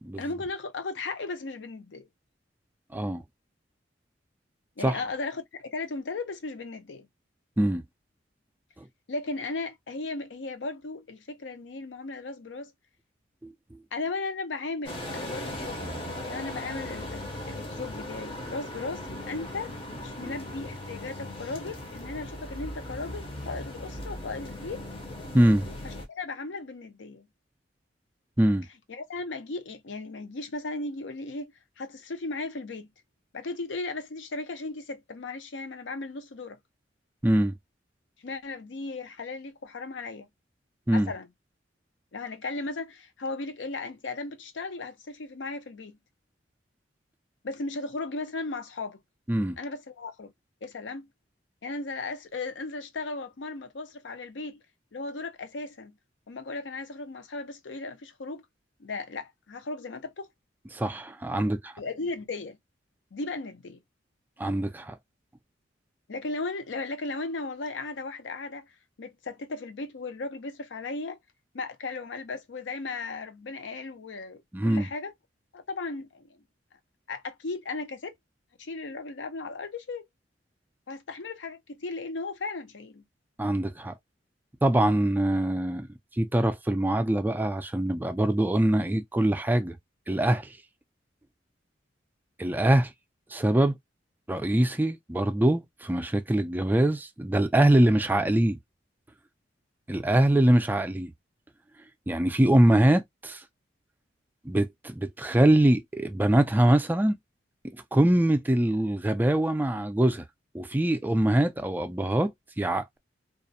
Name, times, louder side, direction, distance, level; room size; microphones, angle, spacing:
voice 1, 0.2-2.1 4.8-7.1 9.1-12.7 13.9-19.7 20.0-24.8 25.8-27.3 28.9-32.9 33.3-36.6 38.2-40.3 40.9-41.3 42.1-46.0 47.4-49.0 49.6-50.3 50.6-51.1 51.6-54.6 54.9-55.9 56.3-58.4 58.8-60.3 61.3-61.4 61.8-62.6 63.1-63.8 66.1-68.7 69.0-71.2 71.5-75.1 75.5-76.4 77.1-78.1 78.6-80.0 80.9-83.0, left 3 dB, 75° left, 0.6 m, -36 dB
voice 2, 2.9-3.2 4.8-5.0 7.6-7.8 8.8-8.9 13.4-13.5 20.2-20.3 25.3-25.7 28.4-28.7 37.2-37.5 40.9-41.1 49.3-49.6 60.7-61.7 64.4-64.9 74.5-74.9 83.4-83.9 84.6-85.9 86.2-89.8 90.1-90.6 92.4-92.9 93.3-93.7 94.3-98.6 99.9-101.1 102.1-103.4 104.4-107.2 107.9-110.2 110.5-113.0, right 1 dB, 10° right, 0.3 m, -23 dB
quiet street, 14.8-26.1, left 1 dB, 30° left, 0.7 m, -38 dB
2.4 x 2.0 x 2.5 m
head